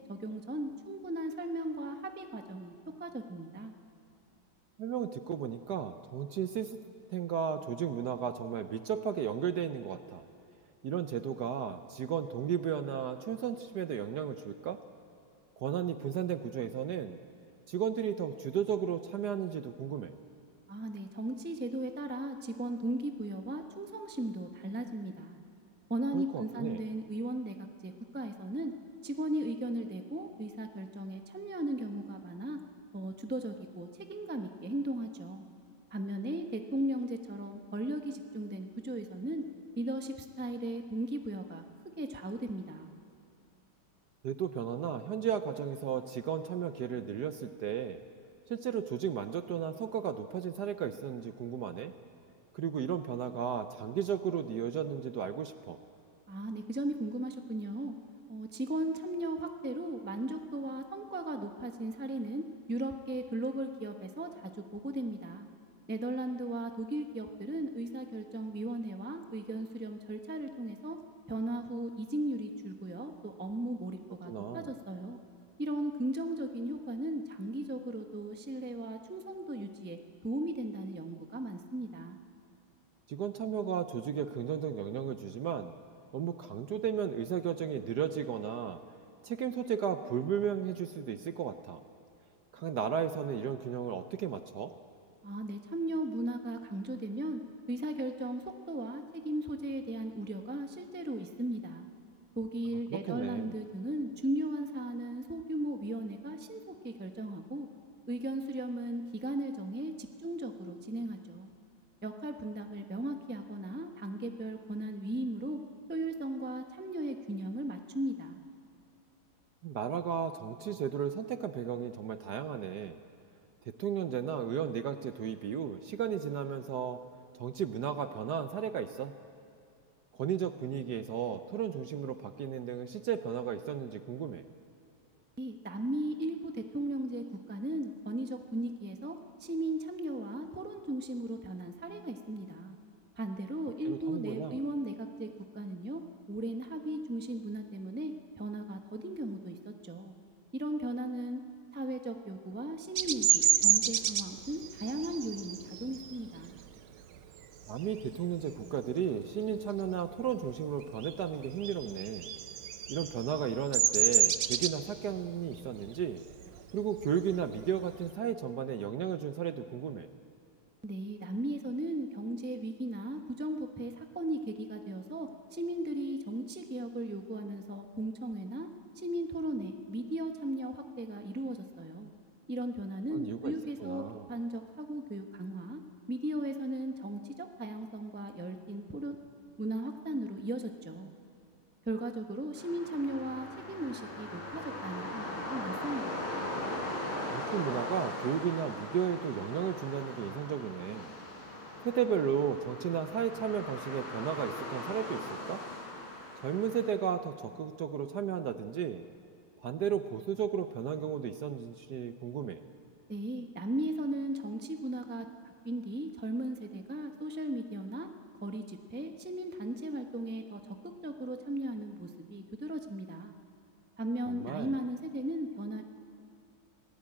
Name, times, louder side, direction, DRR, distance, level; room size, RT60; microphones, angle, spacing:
voice 1, 0.1-2.7 3.0-3.7 20.7-25.4 25.9-27.6 27.8-28.7 29.0-32.6 32.9-35.4 35.9-39.4 39.8-41.6 42.0-42.9 56.3-57.9 58.3-65.5 65.9-71.0 71.3-75.2 75.6-80.0 80.2-82.2 95.2-97.4 97.7-101.9 102.4-107.7 108.1-111.5 112.0-115.6 115.9-118.4 135.4-142.8 143.2-145.3 145.5-146.0 146.3-150.1 150.5-151.4 151.7-156.5 170.8-178.7 179.0-182.1 182.5-185.8 186.1-189.2 189.6-191.1 191.9-196.3 213.1-218.1 218.4-223.3 224.0-225.8, right 1 dB, 10° right, 6 dB, 0.6 m, -37 dB
voice 2, 4.8-6.8 7.1-10.2 10.8-14.8 15.6-17.2 17.7-20.1 26.1-26.8 44.2-48.0 48.5-51.9 52.5-55.8 74.3-74.7 83.1-85.7 86.1-88.8 89.2-91.8 92.5-94.7 102.9-103.5 119.6-123.0 123.7-127.0 127.3-129.1 130.1-134.4 143.9-144.6 157.7-162.3 162.9-166.2 166.7-170.1 183.1-183.5 183.8-184.3 197.3-201.1 201.8-205.6 206.4-209.0 209.6-212.6 224.3-224.7, right 9 dB, 65° right, 10 dB, 1.1 m, -34 dB
Bird vocalization bird call bird song, 153.0-158.2 158.6-158.9 159.2-160.5 160.7-168.1, right 11 dB, 85° right, 1.7 m, -30 dB
sound 1, 192.6-206.9, left 1 dB, 90° left, 5.2 m, -40 dB
26.5 x 18.5 x 8.8 m, 2.5 s
omnidirectional pair, 2.2 m